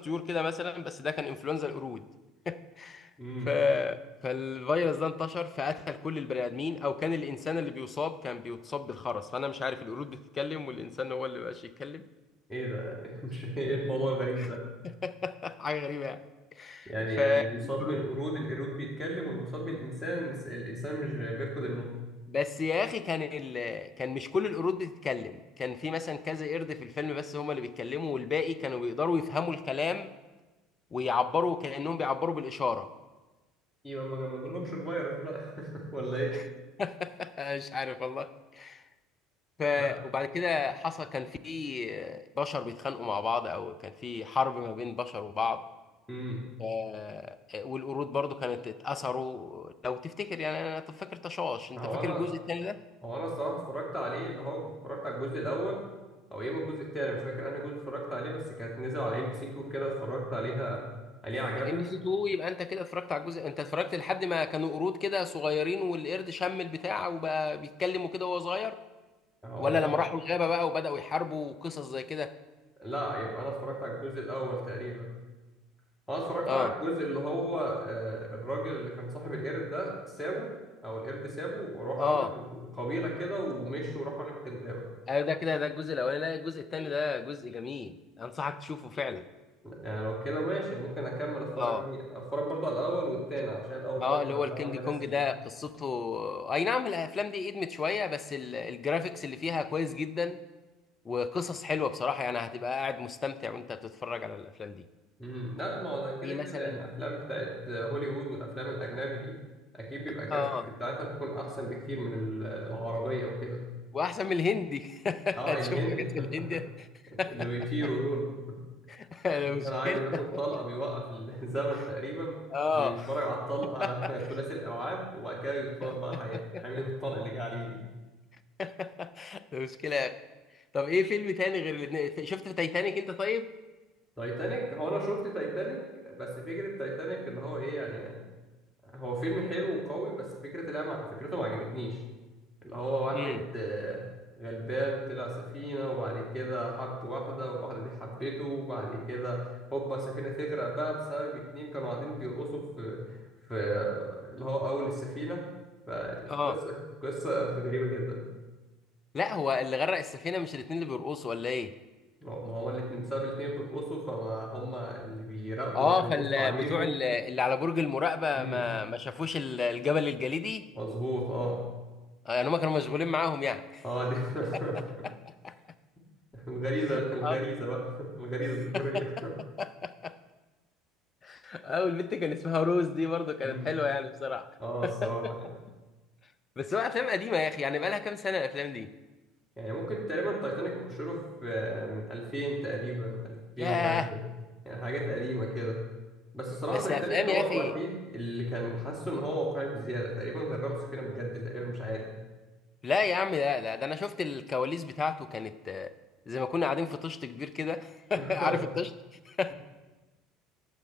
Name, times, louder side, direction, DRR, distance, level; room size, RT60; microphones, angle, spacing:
voice 1, 0.0-2.0 2.5-3.1 3.5-12.0 14.8-16.2 16.6-18.0 22.3-30.1 30.9-32.9 36.3-36.4 36.8-38.8 39.6-45.6 46.6-52.8 61.6-68.8 69.6-72.3 76.5-76.7 82.0-82.3 85.1-89.2 91.6-91.8 94.0-100.4 101.1-104.8 106.2-106.8 110.3-110.6 113.9-116.9 117.2-117.5 117.8-117.9 118.9-120.6 122.5-123.1 123.8-124.1 125.8-125.9 126.3-126.6 128.6-130.2 130.7-133.5 143.1-143.4 156.3-156.6 159.1-161.7 165.7-170.6 172.3-173.8 175.4-175.5 176.9-177.4 178.9-179.0 179.6-180.1 181.2-184.5 184.8-185.1 186.6-188.9 193.6-194.1 196.7-197.7 202.8-205.9 206.3-208.9 209.3-209.5, left 5 dB, 30° left, 13 dB, 0.5 m, -32 dB
voice 2, 3.2-3.5 12.5-14.6 16.9-21.9 33.8-36.3 39.8-39.9 46.1-46.4 51.7-52.3 53.0-55.9 56.3-60.8 61.2-61.9 69.4-69.8 72.8-75.2 76.1-80.5 80.8-84.8 89.6-95.2 105.2-109.4 109.7-110.5 110.8-113.6 115.4-116.6 117.1-118.6 119.5-122.4 122.7-127.8 134.2-138.2 138.8-142.0 142.6-144.0 144.4-153.2 153.5-155.4 155.9-158.2 162.2-166.9 168.3-168.7 170.7-171.7 173.8-174.8 176.3-179.3 183.4-183.7 184.6-185.6 189.6-194.2 194.6-195.8 196.3-202.1 208.1-208.6, right 1 dB, 15° left, -1 dB, 2.2 m, -34 dB
9.1 x 6.4 x 4.4 m, 1.2 s
figure-of-eight pair, 65°, 0 cm